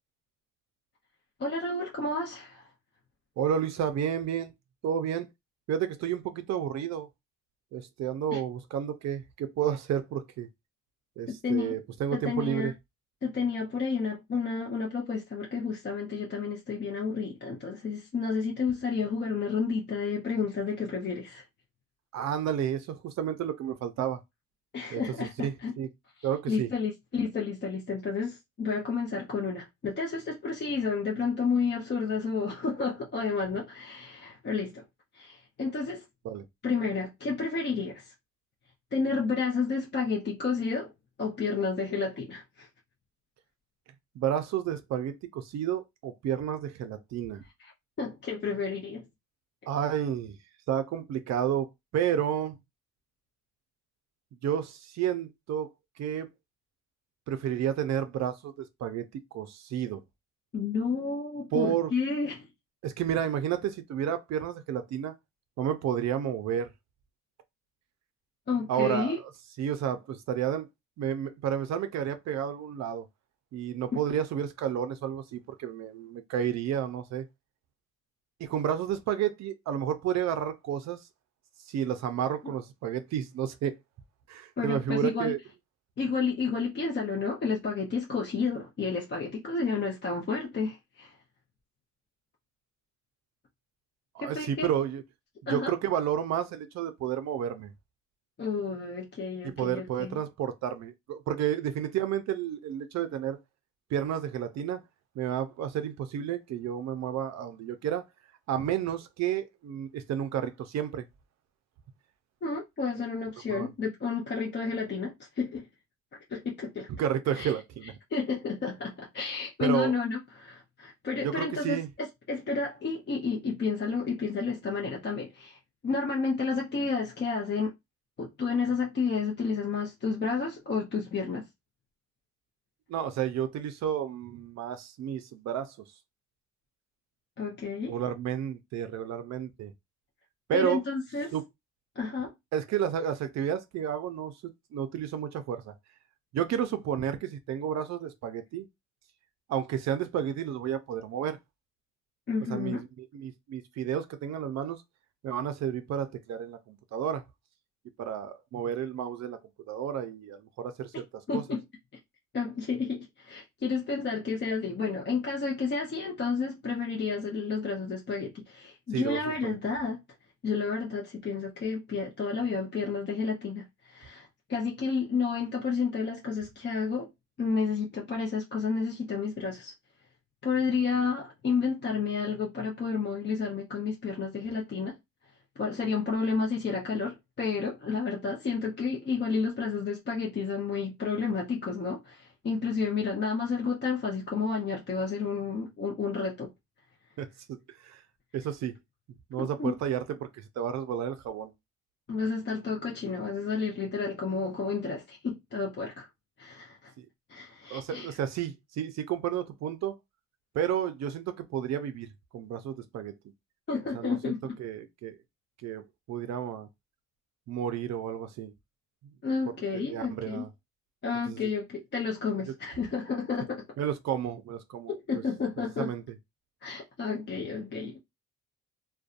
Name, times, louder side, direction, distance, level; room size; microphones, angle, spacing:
voice 1, 1.4-2.7 8.3-8.4 11.4-11.8 12.1-12.7 13.2-21.4 24.7-25.7 26.2-34.8 35.1-36.0 36.6-38.1 38.9-40.9 41.2-42.7 47.6-47.7 48.0-49.0 60.5-62.5 68.5-69.2 84.6-85.3 86.0-91.1 94.2-94.7 95.5-95.7 98.4-100.2 112.4-115.6 116.3-116.9 117.4-117.5 118.1-125.6 125.8-127.7 128.2-131.4 137.4-138.0 140.5-141.3 142.0-142.3 152.3-152.8 161.3-161.6 162.3-170.0 170.4-177.1 177.4-179.7 180.4-185.0 185.6-196.5 199.4-199.7 202.1-206.1 206.4-206.9 207.3-208.1 213.7-214.6 219.2-220.4 221.0-223.7 224.9-225.9 226.6-228.0, left 5 dB, 35° left, 0.6 m, -31 dB
voice 2, 3.4-4.5 4.8-5.3 5.7-7.1 7.7-10.5 11.2-12.7 22.1-24.2 24.9-25.9 26.2-26.7 36.2-36.4 44.2-47.4 49.7-50.4 50.7-51.7 51.9-52.6 54.4-55.7 56.0-56.3 57.3-60.0 61.5-61.9 62.8-65.1 65.6-66.7 68.7-69.2 69.6-70.7 71.0-73.1 73.5-77.3 78.4-81.0 81.7-83.7 84.3-85.4 94.1-95.0 95.4-97.7 99.6-103.4 103.9-104.8 105.2-108.0 108.5-111.0 113.5-113.7 117.0-117.9 119.6-119.9 121.2-121.9 132.9-135.8 137.9-139.7 140.5-140.8 141.3-141.4 142.5-145.7 146.3-148.7 149.5-151.4 152.5-154.8 155.2-157.2 158.0-159.4 159.7-161.0 161.3-161.4 168.9-169.6 197.2-197.6 197.8-198.0 198.3-198.7 199.3-200.0 200.3-201.5 207.0-207.1 207.7-209.9 210.5-212.1 212.3-213.1 213.9-214.2 214.6-215.2 215.6-215.8 216.1-216.7 217.5-218.5 219.7-220.5 221.3-221.5 223.8-224.9 225.8-226.0, right 9 dB, 60° right, 0.5 m, -31 dB
2.5 x 2.2 x 2.4 m
cardioid pair, 90°, 30 cm